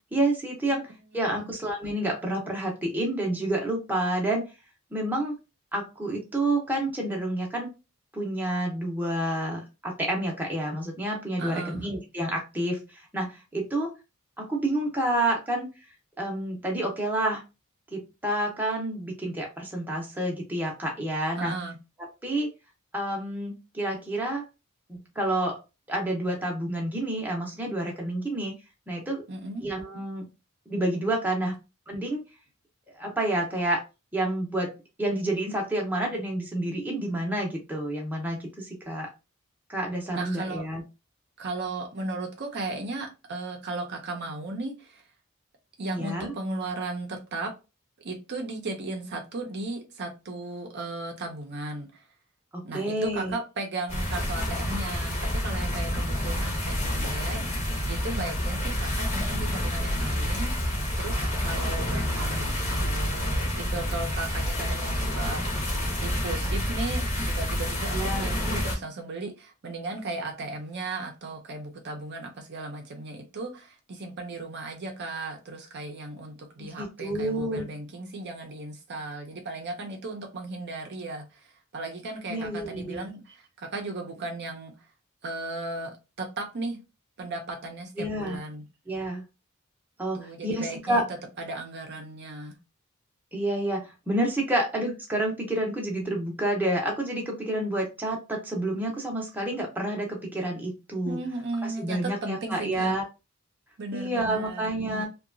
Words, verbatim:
Iya sih, itu yang yang aku selama ini nggak pernah perhatiin dan juga lupa. Dan memang aku itu kan cenderungnya kan punya dua A T M ya, Kak, ya, maksudnya punya dua Heeh. rekening gitu yang aktif. Nah, itu aku bingung, Kak, kan, mmm, tadi okelah kita kan bikin kayak persentase gitu ya, Kak, ya. Nah, Heeh. tapi, mmm, kira-kira kalau ada dua tabungan gini, eee, maksudnya dua rekening gini, nah itu Mhm. yang dibagi dua kan. Nah, mending, apa ya, kayak yang buat yang dijadiin satu yang mana dan yang disendiriin di mana gitu, yang mana gitu sih, Kak. Kak, ada Nah, saran nggak kalau ya? kalau menurutku kayaknya, eee, kalau Kakak mau nih, yang Iya? untuk pengeluaran tetap, itu dijadiin satu di satu, eee, tabungan. Nah, Oke. itu Kakak pegang kartu A T M-nya. Tapi kalau yang kayak kebutuhan sekunder, itu baiknya sih Kakak nyimpen di tabungan yang lain, terus kalau gitu, kalau Kakaknya tadi suka impulsif nih, suka tiba-tiba, "Ah, Iya. ini," terus langsung beli, mendingan kayak A T M-nya atau kayak buku tabungan apa segala macamnya itu disimpan di rumah aja, Kak. Terus kayak yang untuk Oh di H P kayak mobile gitu. banking sih jangan di-install. Jadi paling nggak kan itu untuk menghindari ya. Apalagi kan kayak Iya iya Kakak tadi iya. bilang, Kakak juga bukan yang, eee, tetap nih pendapatannya setiap Iya bulan. iya. Oh, Tuh, jadi iya sih, baiknya Kak. tetap ada anggarannya. Iya iya, bener sih, Kak. Aduh, sekarang pikiranku jadi terbuka deh. Aku jadi kepikiran buat catat, sebelumnya aku sama sekali nggak pernah ada kepikiran itu. Mhm mhm, Makasih nyatet banyak ya, penting Kak, sih, ya. Kak. Bener Iya, bener. makanya.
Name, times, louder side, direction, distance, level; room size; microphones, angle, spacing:
voice 1, 0.1-0.8 1.1-4.4 4.9-5.3 5.7-7.7 8.1-13.9 14.4-15.7 16.2-17.4 17.9-21.5 22.2-22.5 22.9-24.4 24.9-25.6 25.9-28.5 28.9-29.2 29.6-30.3 30.7-31.6 31.9-32.2 32.9-33.8 34.1-34.7 35.0-39.1 39.7-40.8 45.9-46.3 52.5-53.4 67.9-68.4 76.6-77.7 82.3-83.1 88.0-88.4 88.9-89.2 90.0-91.0 93.3-101.2 101.6-103.0 103.9-105.1, right 1 dB, 10° right, 0.6 m, -29 dB
voice 2, 11.4-11.9 21.4-21.8 29.3-29.7 40.1-40.7 41.4-45.0 45.8-47.5 48.0-52.1 52.6-65.7 66.0-84.7 85.2-86.8 87.2-88.6 90.1-91.0 91.4-92.6 101.1-102.9 103.8-105.1, right 2 dB, 50° right, 0.5 m, -36 dB
sound 1, 53.9-68.8, equal, 35° left, 0.8 m, -28 dB
2.8 x 2.2 x 2.5 m
head